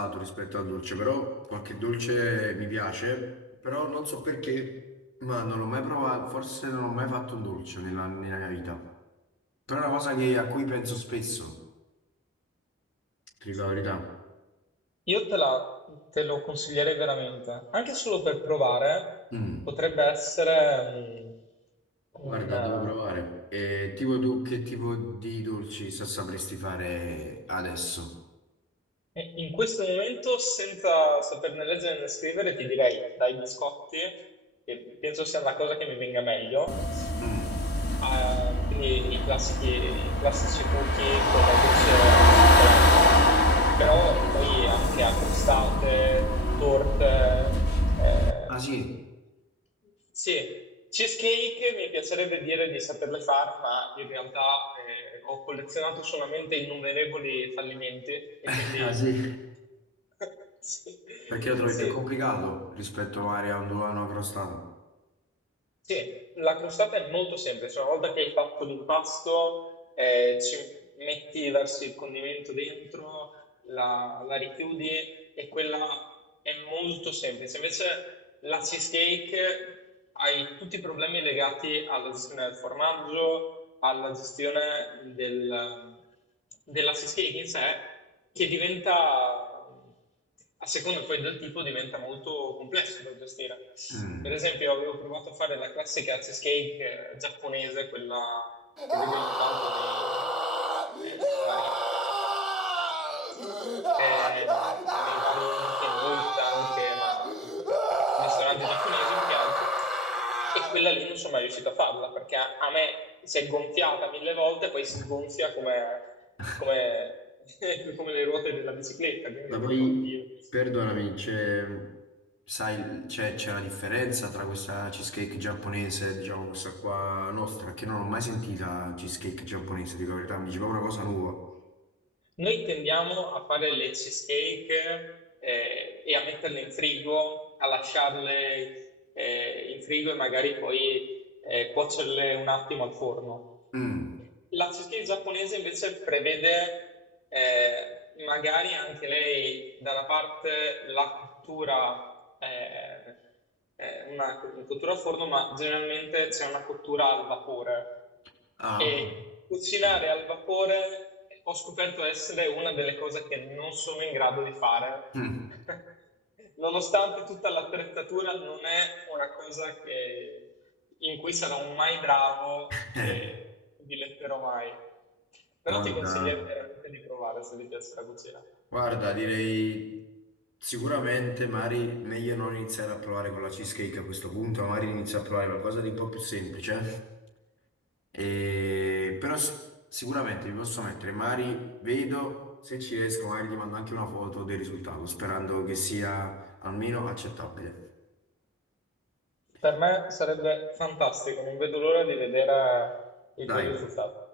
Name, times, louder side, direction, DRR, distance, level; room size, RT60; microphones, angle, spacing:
voice 1, 0.0-3.3 3.6-4.8 5.2-8.8 9.7-11.6 13.4-14.1 19.3-19.7 22.2-28.1 37.2-37.6 43.7-44.0 48.5-49.0 58.5-59.3 61.3-64.6 93.9-94.3 114.9-115.0 116.4-116.6 119.5-120.1 120.5-121.9 122.5-131.4 143.7-144.2 158.6-158.9 159.8-160.0 165.1-165.4 172.7-173.2 175.7-176.4 178.7-179.9 180.6-187.0 188.1-189.5 189.9-197.8 203.5-203.8, left 1 dB, 70° left, 3 dB, 4.6 m, -31 dB
voice 2, 15.1-19.1 19.7-21.4 22.1-22.9 29.2-34.1 34.7-37.1 38.0-43.3 43.8-46.3 46.6-47.6 48.0-48.5 50.2-50.5 50.9-58.2 58.6-59.0 60.2-60.3 60.7-61.5 61.8-61.9 65.9-69.6 70.0-73.3 73.6-76.1 76.5-78.0 78.4-79.7 80.2-83.4 83.8-85.9 86.7-87.8 88.4-89.9 90.6-98.5 98.9-100.3 100.9-101.8 104.0-107.7 108.2-109.9 110.5-116.0 116.6-117.1 117.6-120.2 132.4-135.1 135.4-138.8 139.2-141.1 141.4-143.4 144.5-146.7 147.3-152.0 152.4-153.1 153.8-157.9 158.8-159.1 159.5-161.0 161.5-165.0 165.7-165.8 166.4-170.4 171.0-172.7 173.0-173.4 173.8-174.8 175.7-178.4 199.6-202.9 203.4-204.1, left 1 dB, 30° left, 6 dB, 2.2 m, -29 dB
sound 1, 36.7-48.3, left 1 dB, 50° left, 1.4 m, -22 dB
sound 2, 98.8-110.9, right 1 dB, ahead, 0.8 m, -29 dB
29.5 x 16.5 x 8.9 m, 1.1 s
head